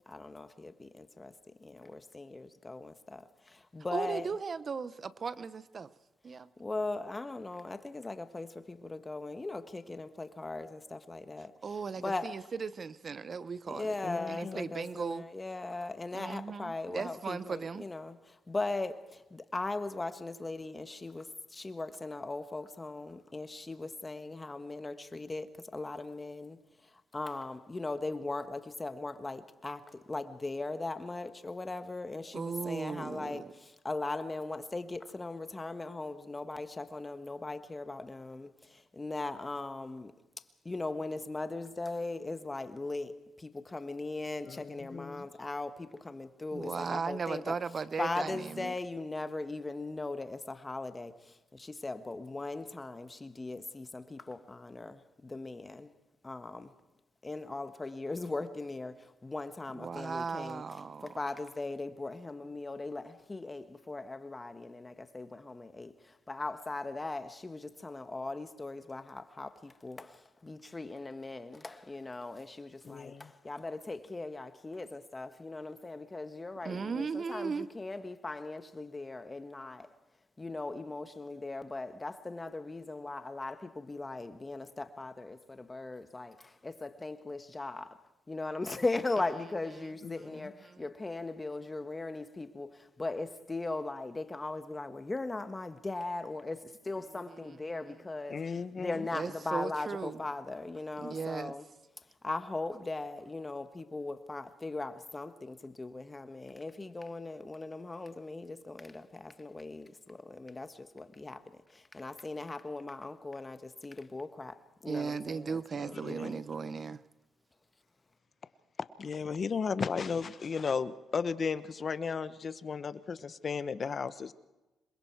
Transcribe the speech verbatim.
I don't know if he'd be interested in where seniors go and stuff. But oh, they do have those apartments and stuff. Yeah. Well, I don't know. I think it's like a place for people to go and, you know, kick it and play cards and stuff like that. Oh, like but, a senior citizen center, that's what we call yeah, it. And they play like bingo. Yeah, and that mm-hmm. probably will That's fun people, for them. You know. But I was watching this lady, and she was she works in an old folks home, and she was saying how men are treated, because a lot of men, um, you know, they weren't, like you said, weren't like active, like there that much or whatever. And she was Ooh. saying how like a lot of men, once they get to them retirement homes, nobody check on them, nobody care about them, and that um, you know, when it's Mother's Day, it's like lit. People coming in, checking their moms out, people coming through. Wow, like I never thing. thought about that. Father's dynamic. Day, you never even know that it's a holiday. And she said, but one time she did see some people honor the man. Um, in all of her years working there, one time a wow. family came for Father's Day. They brought him a meal. They let he ate before everybody, and then I guess they went home and ate. But outside of that, she was just telling all these stories about how, how people be treating the men, you know, and she was just like, yeah. y'all better take care of y'all kids and stuff, you know what I'm saying? Because you're right, mm-hmm. sometimes you can be financially there and not, you know, emotionally there, but that's another reason why a lot of people be like, being a stepfather is for the birds, like, it's a thankless job. You know what I'm saying? Like, because you're sitting there, you're paying the bills, you're rearing these people, but it's still like, they can always be like, well, you're not my dad, or it's still something there because mm-hmm. they're not it's the biological so father, you know? Yes. So I hope that, you know, people would find, figure out something to do with him. And if he going to one of them homes, I mean, he just going to end up passing away slowly. I mean, that's just what be happening. And I seen it happen with my uncle, and I just see the bull crap. Yeah, they do pass away when they go in there. Yeah, but he don't have like no, you know, other than, because right now it's just one other person staying at the house. It's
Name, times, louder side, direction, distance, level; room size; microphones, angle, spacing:
voice 1, 0.1-4.4 6.6-11.5 12.0-12.5 13.7-40.1 40.6-47.6 48.0-55.9 56.2-56.7 57.2-60.6 61.0-80.0 80.4-101.7 102.2-116.0, left 2 dB, 20° left, 1.5 m, -39 dB
voice 2, 3.9-5.9 6.2-6.5 11.6-14.0 14.3-15.3 16.1-17.8 32.3-33.5 46.5-48.7 59.7-61.1 76.6-77.7 90.7-90.8 97.3-97.6 99.1-100.2 101.0-101.5 114.9-117.0, right 5 dB, 40° right, 0.9 m, -37 dB
voice 3, 14.0-14.7 44.4-45.3 72.8-73.3 90.0-90.5 98.3-99.1 116.0-116.3 119.0-124.3, left 5 dB, 45° left, 1.1 m, -35 dB
27.0 x 22.0 x 4.7 m
cardioid pair, 90°, 0 cm